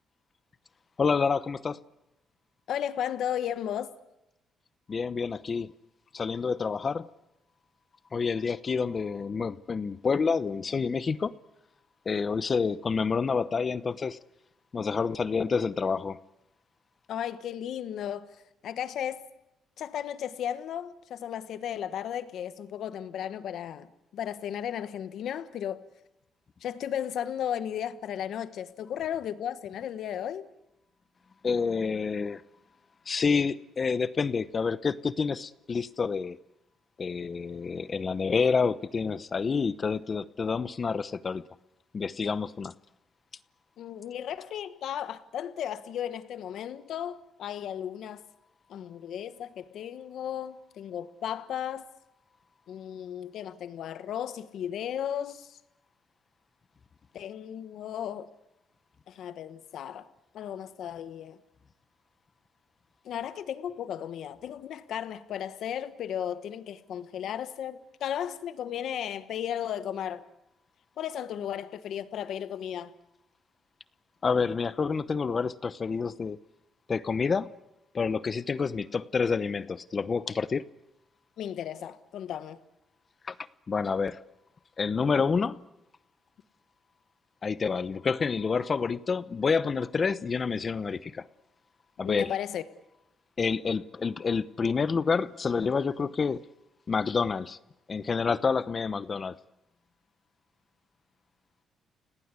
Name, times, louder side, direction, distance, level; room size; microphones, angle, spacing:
voice 1, 1.0-1.8 4.9-5.7 6.1-7.1 8.1-11.3 12.1-14.2 14.7-16.2 31.4-32.4 33.1-36.4 37.0-41.4 41.9-42.7 74.2-76.4 76.9-77.5 77.9-80.6 83.3-83.4 83.7-84.2 84.8-85.6 87.4-91.3 92.0-92.3 93.4-96.4 96.9-97.6 97.9-99.4, left 5 dB, 40° left, 0.9 m, -28 dB
voice 2, 2.7-3.9 17.1-19.3 19.8-25.8 26.6-30.5 43.8-48.2 48.7-51.9 52.7-55.6 57.1-58.3 59.1-60.1 60.3-61.4 63.0-70.2 71.0-72.9 81.4-82.6 92.0-92.6, left 9 dB, 75° left, 1.3 m, -35 dB
29.5 x 18.0 x 8.4 m
cardioid pair, 90°, 0 cm